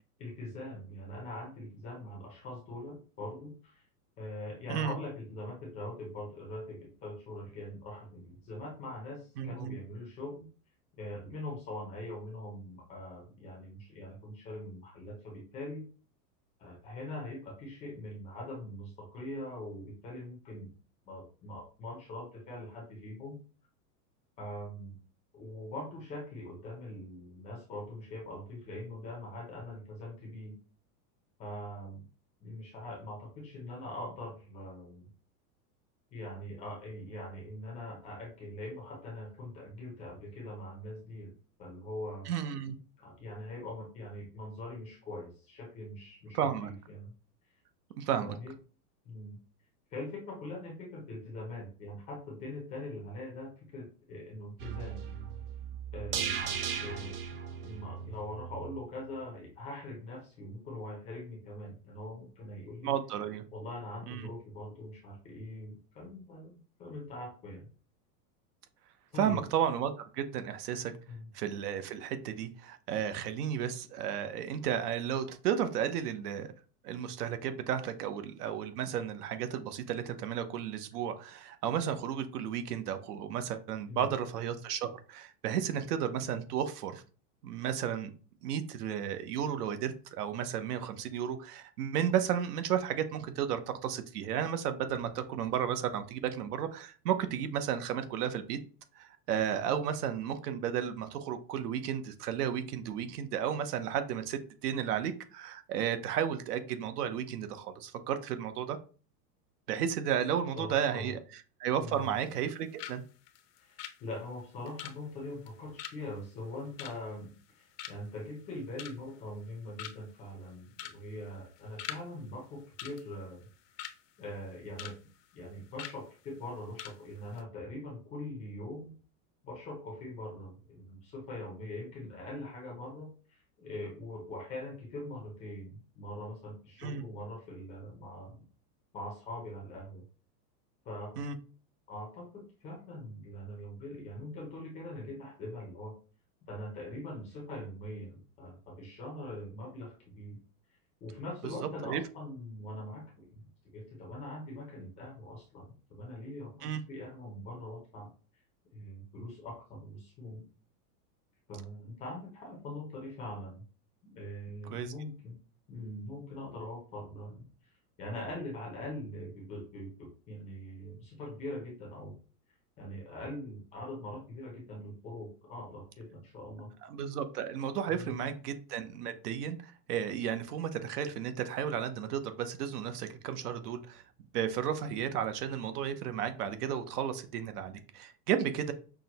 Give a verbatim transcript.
التزام، يعني أنا عندي التزام مع الأشخاص دُولة برضه. آآ يعني إمم. هاقول لك التزامات الرواتب برضه، الراتب التلات شهور اللي كان راحت مني، التزامات مع ناس كانوا اهم. بيعملوا لي شغل، آآ منهم صنايعية ومنهم آآ يعني مش يعني كنت شاري من محلات، فبالتالي آآ هنا هيبقى في شيء من عدم المصداقية، وبالتالي ممكن ما ما أضمنش رَد فعل حد فيهم. آمم وبرضه شكلي قدّام الناس برضه مش هيبقى لطيف، لإنه ده ميعاد أنا التزمت بيه. فمش ع ما أعتقدش إن أنا أقدر يعني آه، يعني إن أنا أأجّل، لإنه حتى أنا كنت أجّلت قبل كده مع الناس ديّة، فاللي هو إمم. يعني هيبقى م يعني منظري مش كويس، شكلي مش مش فاهمك، لطيف يعني. فاهمك. فاهمني؟ إمم. فهي الفكرة كلّها إن هي فكرة التزامات، يعني حتى الدين التاني اللي عليّا ده فكرة آآ إنه التزام. آآ مش ما لو أروح أقول له كذا هي هاحرج نفسي وممكن هو يحرجني كمان، يعني هو ممكن هيقول لي مقدّر أيوه. والله أنا عندي إمم. ظروفي برضه ومش عارف إيه، كلام كلام أنت عارفه يعني. فاهمك طيب. طبعًا ومقدّر جدًا إحساسك إمم. في ال في الحتّة دي. آآ خلّيني بس آآ أنت لو تقدر تقلل ال المستهلكات بتاعتك أو ال أو ال مثلًا الحاجات البسيطة اللي أنت بتعملها كل أسبوع، أو مثلًا خروجة كل weekend أو خ مثلًا بعض إمم. الرفاهيات في الشهر، بحيث إنك تقدر مثلًا توفّر مثلًا مية يورو لو قدرت، أو مثلًا مية وخمسين يورو من مثلًا من شوية حاجات ممكن تقدر تقتصد فيها. يعني مثلًا بدل ما تاكل من برّه مثلًا أو تجيب أكل من برّه، ممكن تجيب مثلًا الخامات كلّها في البيت. آآ أو مثلًا ممكن بدل ما تخرج كل weekend تخلّيها weekend وweekend، أو مثلًا لحد ما تسِد الدين اللي عليك، آآ تحاول تأجّل موضوع الweekend ده خالص. فكّرت في الموضوع ده؟ بحيث إن لو الموضوع ده هي بصراحة هيوفّر إمم. معاك هيفرق جدًا. لأ، هو بصراحة النقطة دي ما فكّرتش فيها، بس هو أنت يعني أنت جِبت لبالي نقطة مهمة جدًا فعلًا، وهي أنا فعلًا باخرج كتير. آآ يعني يعني باشرب كتير برّه، باشرب يعني أنا تقريبًا كل يوم باشرب كافيه برّه بصفة يومية، يمكن أقل حاجة مرّة، آآ و وأحيانًا كتير مرّتين، مرّة مثلًا في الشغل إمم. ومرّة في ال مع مع أصحابي على القهوة. إمم. فأعتقد فعلًا يعني لو ج يعني أنت بتقول لي كده أنا جيت أحسبها اللي هو ده أنا تقريبًا بصفة يومية، ف ففي الشهر مبلغ كبير. وفي نفس الوقت بالضبط أنا هيفرق. أصلًا وأنا معاك افتكرت طب أنا عندي ماكينة قهوة أصلًا، طب أنا ليه أروح إمم. أشتري قهوة من برّه وأدفع آآ فلوس أكتر ورسوم؟ فأنت عندك حق في النقطة دي فعلًا. آآ كويس جدًا. ممكن. إمم، ممكن أقدر أوفّر، يعني أقلل على الأقل ب ب ب ب يعني بصفة كبيرة جدًا، أو يعني أقلل عدد مرات كبيرة جدًا للخروج، أقدر كده إن شاء الله. بالضبط، الموضوع هيفرق إمم. معاك جدًا ماديًا. آآ يعني فوق ما تتخيل في إن أنت تحاول على قد ما تقدر بس تزنق نفسك الكام شهر دول ب في الرفاهيات، علشان الموضوع يفرق معاك بعد كده وتخلّص الدين اللي عليك. جنب كده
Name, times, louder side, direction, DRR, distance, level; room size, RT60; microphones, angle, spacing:
voice 1, 0.2-3.8 4.2-10.5 10.9-15.9 16.6-20.7 21.1-23.4 24.4-25.0 25.3-30.5 31.4-32.1 32.4-35.1 36.1-41.3 41.6-42.3 43.0-47.1 48.2-48.5 49.0-49.4 49.9-55.1 55.9-57.2 57.6-62.9 63.5-67.7 69.1-69.4 71.1-71.3 83.9-84.1 99.5-99.7 110.5-111.1 111.8-112.1 113.6-123.5 124.2-124.9 125.3-128.9 129.4-138.4 138.9-140.0 140.8-141.3 141.9-145.9 146.5-150.4 151.0-153.5 153.7-158.1 158.7-160.4 161.5-163.6 164.0-165.4 165.7-167.5 168.0-172.2 172.8-176.7 177.9-178.2, left 1 dB, 15° left, 0 dB, 0.5 m, -43 dB
voice 2, 9.4-9.8 42.3-42.8 46.3-46.7 48.0-48.3 62.8-63.4 64.1-64.3 69.2-70.9 71.3-76.5 76.8-87.0 87.4-88.1 88.4-98.6 99.0-108.8 109.7-111.2 111.6-113.0 136.8-137.0 141.2-141.4 151.6-152.0 156.6-156.8 164.7-164.9 176.9-184.0 184.3-188.7, right 9 dB, 70° right, 9 dB, 0.8 m, -33 dB
sound 1, 54.6-58.8 59.1-59.2, right 7 dB, 40° right, 0.5 m, -37 dB
sound 2, 111.9-112.5 112.8-113.0 113.3-117.5 117.8-118.2 118.6-119.2 119.5-119.6 119.8-120.2 120.7-121.0 121.3-122.0 122.3-122.4 122.8-124.0 124.4-125.0 125.2-125.4 125.8-126.0 126.4-126.5 126.8-127.0 127.2-127.4, left 11 dB, 80° left, 0.8 m, -43 dB
5.9 x 2.1 x 2.8 m, 0.37 s
supercardioid pair, 165°, 48 cm